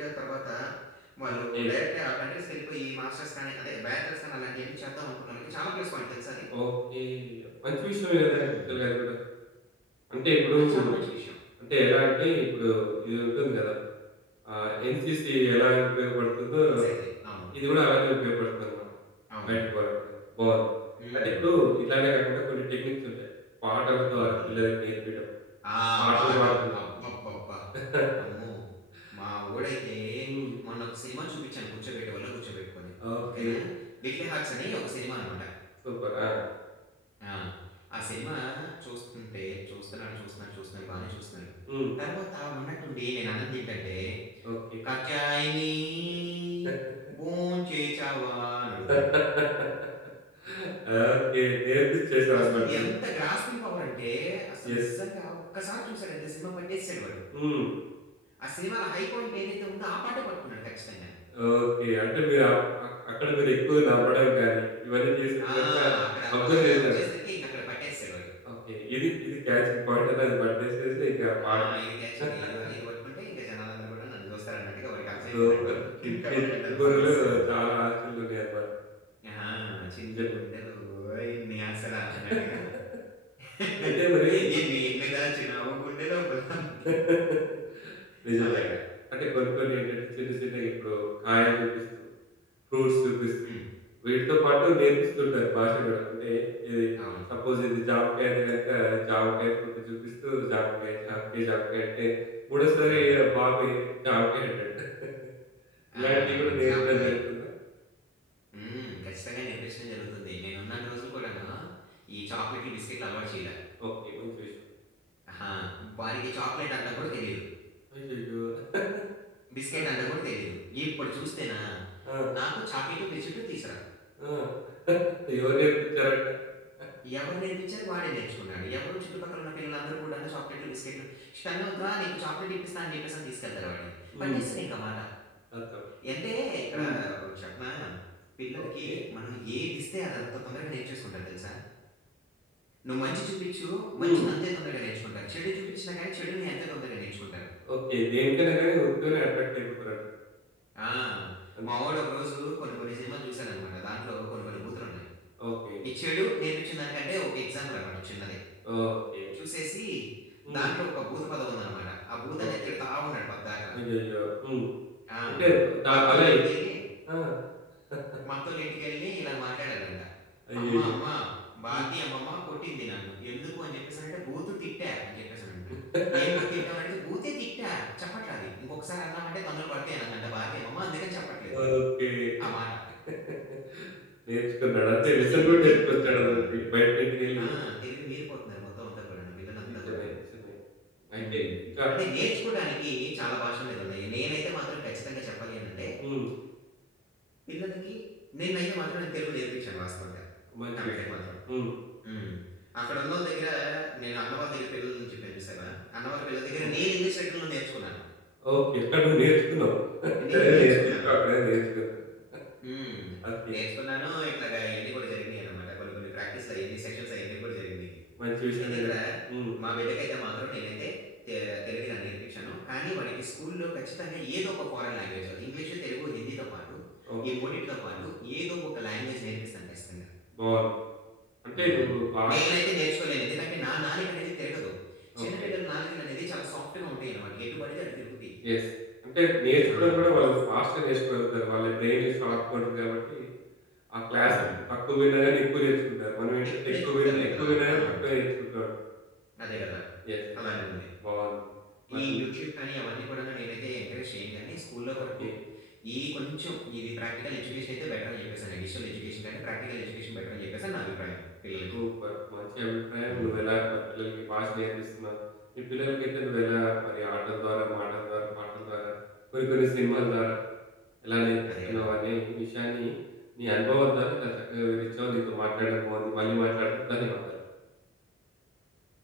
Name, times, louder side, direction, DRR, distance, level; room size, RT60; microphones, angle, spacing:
voice 1, 0.0-6.5 8.3-8.7 10.5-11.3 16.8-17.5 19.3-19.6 21.0-21.4 24.1-24.5 25.6-27.7 28.2-28.6 29.1-32.9 33.2-33.7 34.0-35.5 37.2-37.5 37.9-41.5 42.0-44.5 44.8-46.7 47.1-49.0 52.3-57.2 58.4-61.1 65.4-68.3 71.4-77.4 79.2-82.7 83.4-83.9 84.2-86.8 88.1-88.8 93.4-93.6 97.0-97.2 102.9-103.2 105.9-107.1 108.5-113.6 115.3-117.4 119.5-123.8 127.0-135.1 136.0-137.9 138.4-141.6 142.8-147.5 150.7-155.0 155.8-158.4 159.3-160.1 160.5-163.7 165.1-165.4 165.8-166.8 168.2-170.1 170.5-171.3 171.5-175.8 176.1-181.7 182.4-182.8 185.3-185.8 186.2-186.5 187.4-190.1 191.1-191.6 191.9-195.9 197.5-198.0 198.3-200.2 200.7-201.3 202.0-202.4 202.7-208.0 210.2-211.1 212.6-213.2 213.5-218.0 218.6-219.2 219.5-220.9 221.2-230.1 231.5-231.9 232.3-238.3 239.6-240.0 244.2-244.6 246.4-248.0 249.4-249.8 250.4-250.9 251.9-261.8 263.1-263.4 271.5-271.9, equal, 15° left, -8 dB, 1.4 m, -35 dB
voice 2, 1.3-1.7 6.5-9.1 10.1-11.0 11.7-13.7 14.4-16.9 17.5-18.8 19.5-19.9 20.4-20.6 21.1-23.1 23.6-25.2 26.0-26.7 27.9-28.0 28.9-29.2 30.2-30.5 33.0-33.6 35.8-36.4 41.7-42.0 44.4-44.8 46.6-46.7 48.9-49.7 50.4-52.9 54.6-54.8 57.3-57.7 61.3-65.9 66.3-66.9 68.4-71.6 75.3-75.7 76.0-76.4 76.8-78.6 80.1-80.4 84.0-84.5 86.8-87.2 87.7-88.6 89.3-91.7 92.0-92.1 92.7-93.3 94.0-96.9 97.4-99.9 100.2-102.1 102.5-104.7 105.9-107.4 113.8-114.5 117.9-118.8 119.7-119.9 122.0-122.3 124.2-124.5 124.9-125.0 125.3-126.2 134.1-134.4 135.5-135.8 136.7-137.0 138.8-139.0 144.0-144.3 147.6-149.9 151.6-151.7 155.4-155.8 158.6-159.3 160.4-160.6 162.4-162.7 163.7-164.7 165.4-166.4 167.1-167.3 170.5-170.9 171.7-171.8 175.9-176.2 181.5-182.3 183.5-183.9 184.3-187.5 189.7-190.1 190.4-190.5 191.1-191.4 191.8-191.9 196.0-196.3 200.5-200.9 201.5-201.7 206.6-206.7 208.4-209.7 210.0-210.7 211.0-211.9 213.2-213.6 218.2-218.9 219.3-219.5 227.1-227.2 230.4-230.7 231.4-232.3 235.2-235.5 238.4-238.6 239.2-243.3 243.9-248.2 248.5-248.7 250.1-250.4 251.0-251.3 251.9-252.2 255.2-255.4 261.7-264.7 265.0-265.2 265.7-268.9 269.3-270.4 271.0-271.4 271.6-272.9 273.4-277.3, equal, 25° right, -7 dB, 2.3 m, -26 dB
6.5 x 4.6 x 4.1 m, 1.1 s
head